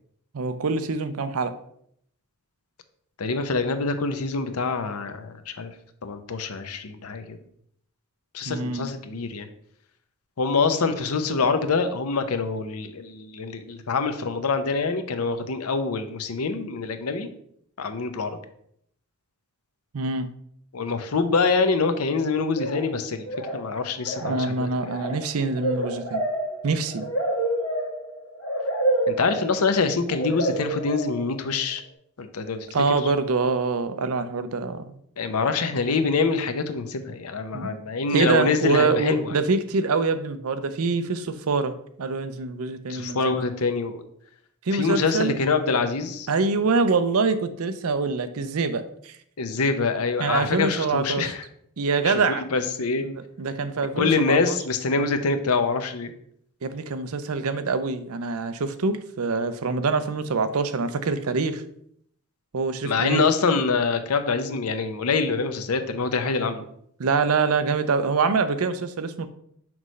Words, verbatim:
هو كل سيزون كام حلقة؟ تقريبا في الأجنبي ده كل سيزون بتاع مش عارف تمنتاشر عشرين حاجة كده. مسلسل مسلسل امم كبير يعني. هم أصلا في سلسلة بالعربي ده هم كانوا ال- ال- اللي اتعمل في رمضان عندنا يعني كانوا واخدين أول موسمين من الأجنبي عاملينه بالعربي. امم والمفروض بقى يعني إن هو كان ينزل منه جزء تاني بس الفكرة ما أعرفش لسه اتعملش لحد انا دلوقتي انا ليه. انا نفسي ينزل منه جزء تاني، نفسي. أنت عارف إن أصلا آسر ياسين كان ليه جزء تاني المفروض ينزل من ميت وش؟ أنت لو اه تفتكر. برضو اه آه، قالوا على الحوار ده. يعني ما اعرفش احنا ليه بنعمل حاجات وبنسيبها يعني مع, مع ان ايه لو ده و... نزل هتبقى و... ده حلوه. في كتير قوي يا ابني من الحوار ده، في في الصفارة قالوا ينزل من جزء تاني صفارة وجزء ومنزلين. تاني و... في في مسلسل مسلسل، لكريم عبد العزيز. ايوه والله كنت لسه هقول لك ازاي بقى. ازاي بقى؟ ايوه كان على فكره ما شفتوش. ألفين وسبعتاشر يا شفتوش جدع. بس ايه. ده ده كان في كل الناس ألفين وسبعتاشر. مستنيه الجزء التاني بتاعه معرفش ليه. يا ابني كان مسلسل جامد قوي، انا شفته في في رمضان ألفين وسبعتاشر، انا فاكر التاريخ. هو وشريف مع ان كريم. اصلا آه، كريم عبد العزيز يعني قليل ما بين المسلسلات اللي هو ده الوحيد اللي عامله. لا لا لا جامد قوي، هو عمل قبل كده مسلسل اسمه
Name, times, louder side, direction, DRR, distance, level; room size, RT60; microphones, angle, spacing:
voice 1, 0.3-1.5 8.5-8.9 19.9-20.3 24.2-26.2 26.6-27.1 32.7-35.0 37.5-37.8 38.1-43.3 44.7-45.4 46.3-49.2 50.2-51.3 51.8-52.4 53.0-54.5 56.6-61.6 62.5-63.2 67.0-69.3, right 4 dB, 80° right, 11 dB, 0.6 m, -25 dB
voice 2, 3.2-5.7 6.0-7.4 8.3-9.5 10.4-17.3 17.8-18.4 20.7-23.3 23.5-24.9 29.1-31.8 32.2-32.7 35.2-39.4 42.9-44.0 44.7-46.3 49.4-51.4 52.0-53.0 54.0-56.1 62.8-66.7, left 4 dB, 85° left, 9 dB, 0.7 m, -25 dB
sound 1, 22.6-23.0 23.3-23.7 24.0-31.6, right 1 dB, 60° left, 1.6 m, -28 dB
6.0 x 3.1 x 5.2 m, 0.68 s
head